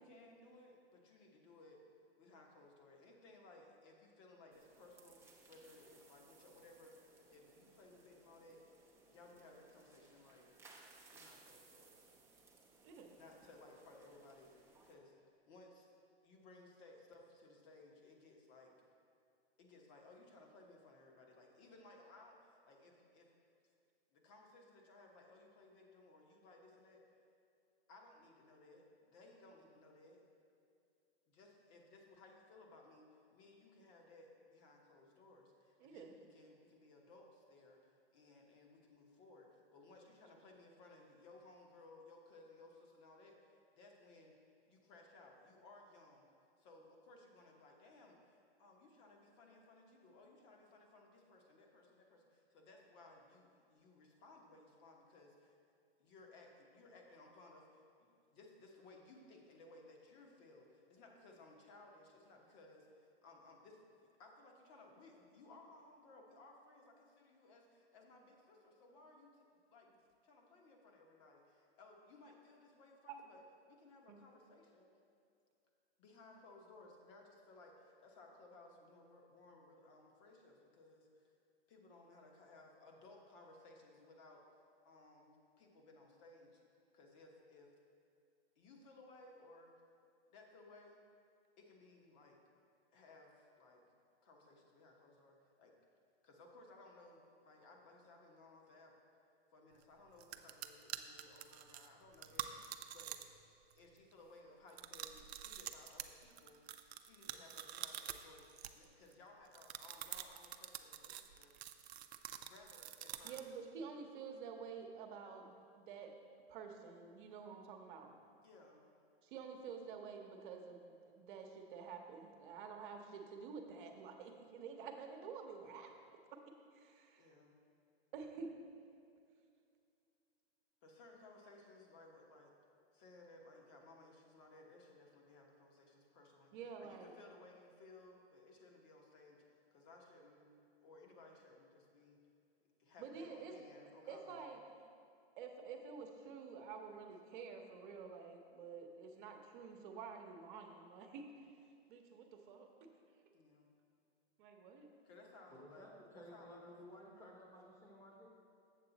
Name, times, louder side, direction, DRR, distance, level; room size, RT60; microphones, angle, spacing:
voice 1, 0.0-1.8 2.2-10.7 11.1-12.2 13.2-15.1 15.5-15.9 16.2-18.7 19.6-23.3 24.1-27.0 27.9-30.2 31.3-44.4 44.7-46.3 46.6-55.6 56.0-74.9 76.0-81.3 81.7-84.4 84.8-86.6 86.9-87.7 88.6-89.9 90.3-91.0 91.6-92.4 92.9-93.8 94.2-95.7 96.2-99.0 99.5-103.2 103.8-106.6 107.0-111.5 112.4-113.4 118.4-118.9 127.2-127.5 130.8-132.5 132.9-140.5 140.8-142.2 142.8-144.5 146.9-147.0 153.3-153.7 155.0-155.9 156.1-157.3, left 2 dB, 40° left, 1 dB, 1.2 m, -61 dB
sound 1, 4.5-14.9, right 3 dB, 10° right, 0.7 m, -65 dB
voice 2, 12.8-13.2 35.8-36.1 73.1-73.2 74.1-74.2 113.2-116.1 116.5-118.1 119.2-125.9 126.3-126.4 126.7-127.3 128.1-128.5 136.5-137.1 143.0-143.6 144.1-144.6 145.4-151.3 151.9-152.9 154.4-154.9, right 5 dB, 50° right, 4 dB, 1.0 m, -50 dB
Celery-Chomp, 99.8-99.9 100.2-103.4 103.7-104.1 104.7-109.1 109.5-113.6, right 11 dB, 70° right, 0.5 m, -47 dB
voice 3, 155.5-158.3, equal, 10° left, -2 dB, 1.1 m, -56 dB
7.6 x 6.8 x 4.1 m, 2.4 s
hypercardioid pair, 130°, 33 cm